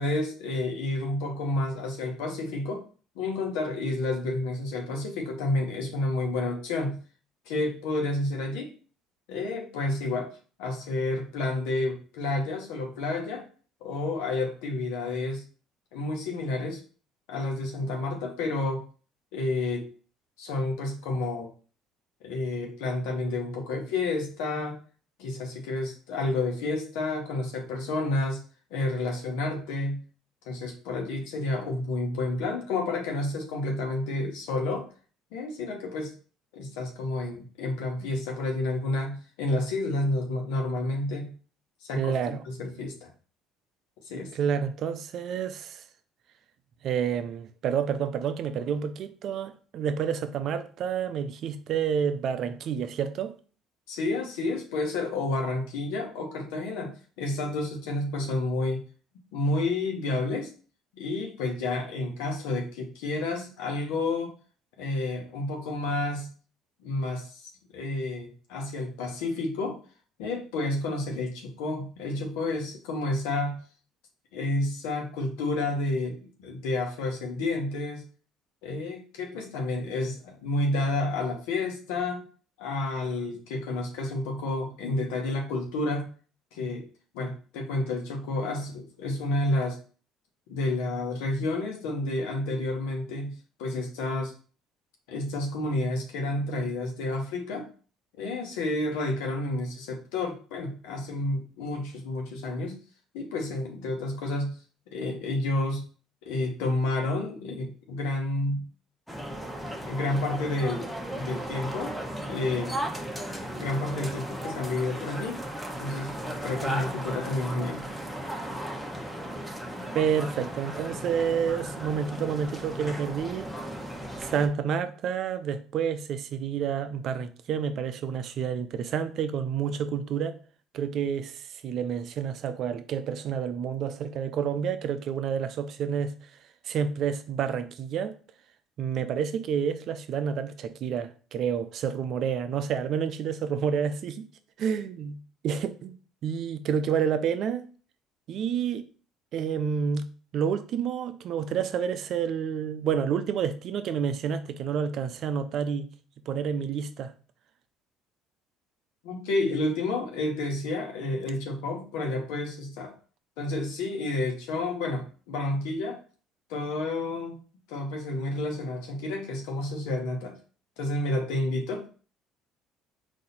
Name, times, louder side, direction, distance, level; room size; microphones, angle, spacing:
voice 1, 0.0-2.8 3.2-7.0 7.5-8.7 9.3-10.3 10.6-13.4 13.8-15.4 15.9-16.8 17.3-18.8 19.3-19.9 20.4-21.5 22.2-24.8 25.2-28.4 28.7-30.0 30.5-34.8 35.3-36.1 36.5-41.3 41.8-43.1 44.0-44.3 53.9-58.8 59.3-60.5 61.0-64.3 64.8-66.3 66.8-69.8 70.2-73.6 74.3-78.0 78.6-82.2 82.6-86.1 86.5-86.8 87.1-89.8 90.5-93.3 93.6-94.3 95.1-97.7 98.2-102.8 103.1-104.5 104.9-105.8 106.3-108.7 109.8-110.9 111.1-112.0 112.3-112.8 113.5-115.4 115.8-117.8 159.0-162.9 163.4-166.0 166.5-167.4 167.7-170.4 170.8-171.9, left 2 dB, 80° left, 1.0 m, -30 dB
voice 2, 42.0-42.4 44.3-45.8 46.8-53.4 119.9-123.5 124.2-130.4 130.7-136.1 136.6-138.2 138.8-144.3 144.6-145.2 145.4-146.0 146.2-147.7 148.3-148.8 149.3-150.1 150.3-155.9 156.3-157.1, right 7 dB, 60° right, 0.5 m, -29 dB
sound 1, 109.1-124.5, right 1 dB, ahead, 1.0 m, -36 dB
4.0 x 2.7 x 4.0 m
hypercardioid pair, 60°, 0 cm